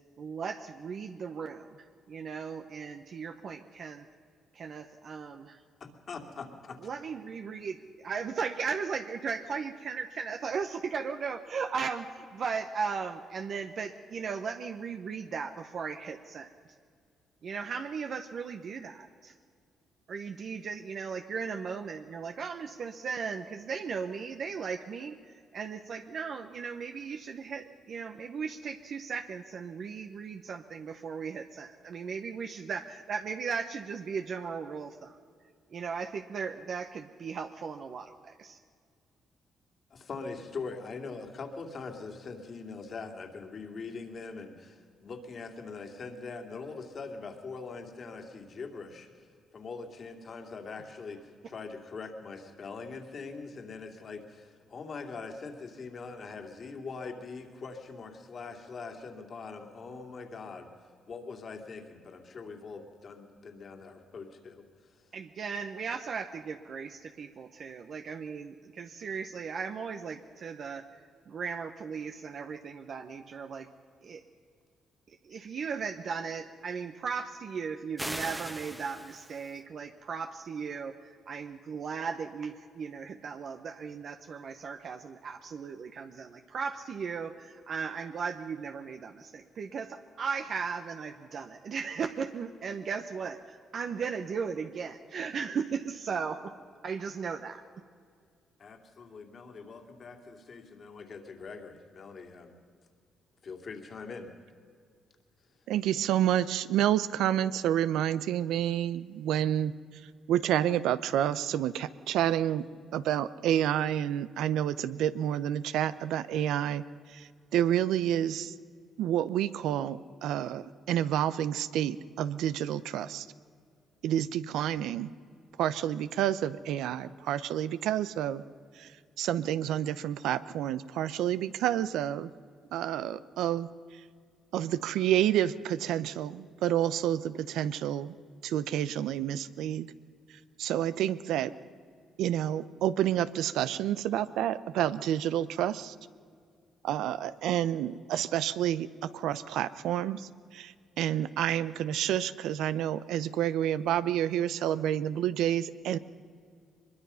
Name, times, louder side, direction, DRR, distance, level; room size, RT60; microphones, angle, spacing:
voice 1, 0.2-4.1 4.5-5.6 6.8-16.5 17.4-19.4 20.1-35.2 35.7-38.6 65.1-70.8 71.3-73.7 74.0-74.2 75.1-96.5 96.8-97.6, right 5 dB, 55° right, 6 dB, 0.9 m, -37 dB
voice 2, 5.8-6.8 39.9-49.1 49.5-60.7 61.1-64.7 98.6-102.6 103.4-104.3, left 4 dB, 50° left, 4 dB, 2.7 m, -42 dB
sound 1, 78.0-79.6, right 1 dB, 5° right, 1.3 m, -39 dB
voice 3, 105.7-109.7 110.3-112.6 112.9-116.8 117.1-118.5 119.0-123.3 124.0-125.1 125.6-128.4 128.8-128.9 129.2-132.3 132.7-133.7 134.5-138.2 138.4-139.9 140.6-141.5 142.2-145.9 146.8-156.0, right 11 dB, 85° right, 15 dB, 0.7 m, -29 dB
23.0 x 21.5 x 5.7 m, 2.2 s
cardioid pair, 90°, 0 cm